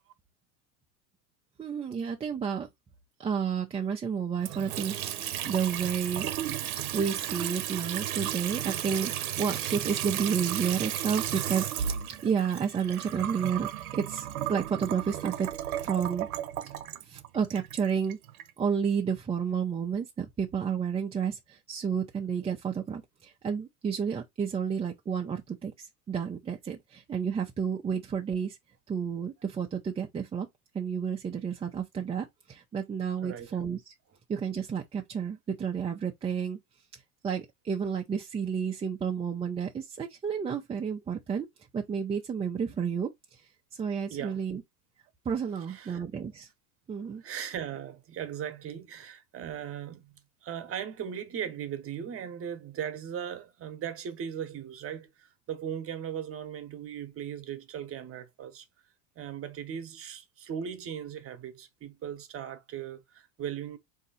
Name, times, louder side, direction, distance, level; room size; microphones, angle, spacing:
voice 1, 1.6-2.7 3.2-5.1 5.5-6.3 6.9-11.7 12.1-15.5 15.8-16.3 17.0-18.2 18.6-28.6 28.9-30.5 30.7-33.9 34.3-36.6 37.2-41.5 41.7-43.1 43.8-44.6 45.2-46.5 46.9-47.2, right 7 dB, 15° right, 0.5 m, -31 dB
Water tap faucet / Sink (filling or washing) / Trickle dribble, 4.4-18.5, right 11 dB, 75° right, 0.8 m, -34 dB
voice 2, 45.7-46.0 47.2-50.1 50.4-58.6 59.2-63.8, right 9 dB, 30° right, 1.0 m, -38 dB
3.8 x 2.8 x 4.0 m
hypercardioid pair, 100°, 43 cm